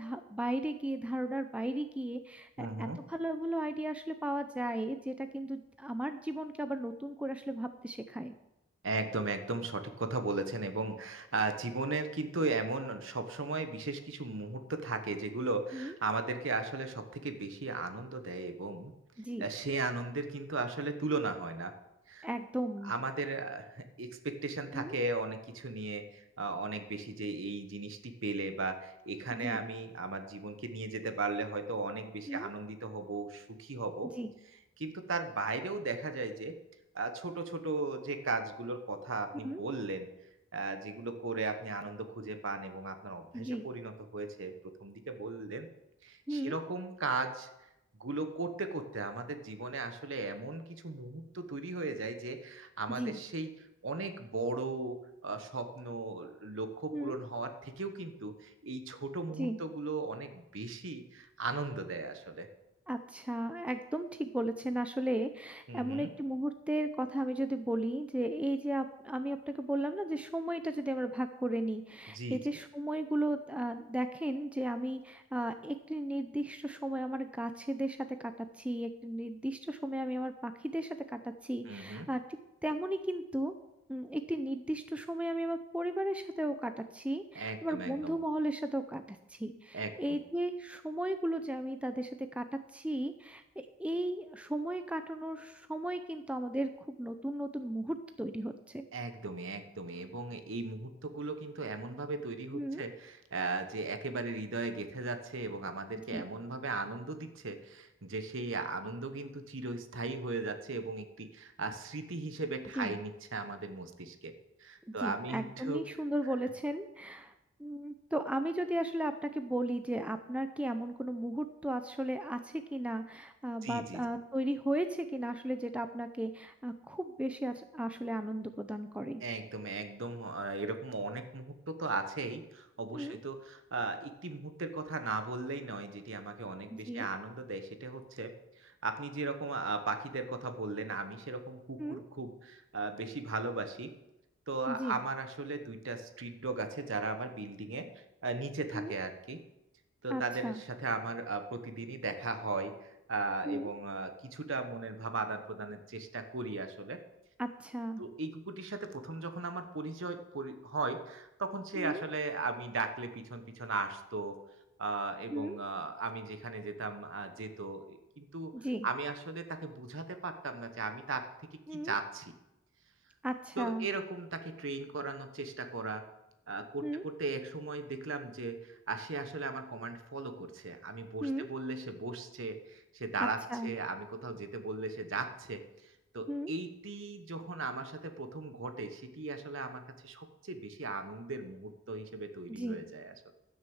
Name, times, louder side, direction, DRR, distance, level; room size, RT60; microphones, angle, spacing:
voice 1, 0.0-8.3 15.7-15.9 19.2-19.5 22.2-22.9 24.7-25.0 29.3-29.6 32.3-32.5 34.1-34.3 39.4-39.6 43.3-43.7 46.3-46.6 52.9-53.2 56.9-57.2 59.4-59.6 62.9-82.2 82.6-83.5 83.9-92.4 92.7-96.7 97.0-98.8 102.5-102.8 106.1-106.2 112.8-113.0 114.9-117.3 117.6-129.2 132.9-133.2 136.7-137.1 141.8-142.0 144.7-145.0 148.7-149.0 150.1-150.6 153.5-153.7 157.4-158.0 161.8-162.0 165.3-165.6 168.5-168.9 171.7-171.9 173.2-173.9 176.8-177.0 181.2-181.5 183.2-183.7 186.3-186.5 192.5-192.8, right 1 dB, 5° right, 8 dB, 0.5 m, -35 dB
voice 2, 2.6-3.0 8.8-18.9 19.4-21.7 22.1-22.3 22.8-34.1 34.8-36.5 36.9-40.1 40.5-45.7 46.0-47.5 48.0-53.5 53.8-62.5 65.7-66.1 72.1-72.4 81.7-82.1 87.3-88.2 89.7-90.2 98.9-114.3 114.6-115.8 123.6-124.0 129.2-131.5 131.8-143.9 144.5-149.4 150.0-157.0 158.0-164.4 164.8-168.5 168.8-171.3 171.7-172.3 173.6-176.0 176.5-193.3, right 3 dB, 75° right, 9 dB, 1.1 m, -37 dB
13.0 x 6.4 x 7.1 m, 0.90 s
head